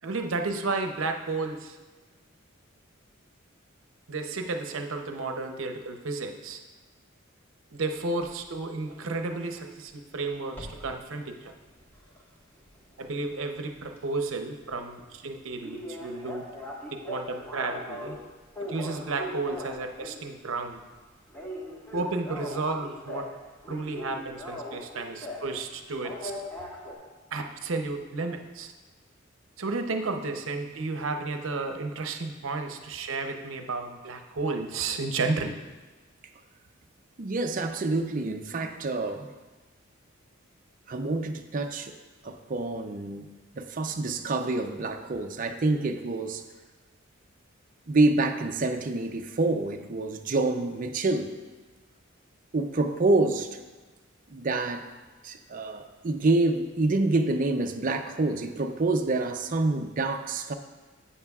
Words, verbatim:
I believe that is why black holes, they sit at the center of the modern theoretical physics. They force two incredibly successful frameworks to confront each other. I believe every proposal from string theory to loop the quantum gravity, it uses black holes as a testing ground, hoping to resolve what truly happens when space-time is pushed to its absolute limits. So what do you think of this, and do you have any other interesting points to share with me about black holes in general? Yes, absolutely. In fact, uh, I wanted to touch upon the first discovery of black holes. I think it was way back in seventeen eighty-four. It was John Michell who proposed that uh, he gave, he didn't give the name as black holes. He proposed there are some dark stars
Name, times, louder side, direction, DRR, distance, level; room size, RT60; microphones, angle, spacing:
voice 1, 0.0-1.8 4.1-6.6 7.7-11.5 13.0-16.5 16.9-18.2 18.6-20.8 21.9-23.3 23.7-26.4 27.3-28.7 29.6-35.6, right 3 dB, 75° right, 5 dB, 0.7 m, -32 dB
sound 1, 8.2-8.4 10.5-11.0 11.4-13.5 13.8-14.0 14.3-14.4 14.7-14.8 15.1-15.2 15.6-18.2 18.5-20.3 20.6-20.9 21.2-23.4 23.6-25.5 26.0-26.9, left 1 dB, 10° left, 1.5 m, -39 dB
voice 2, 37.2-39.3 40.9-41.9 42.2-43.3 43.5-46.4 47.9-51.4 52.5-53.6 54.3-54.8 55.2-60.5, right 2 dB, 40° right, 5 dB, 0.5 m, -27 dB
11.0 x 8.4 x 2.4 m, 1.2 s
head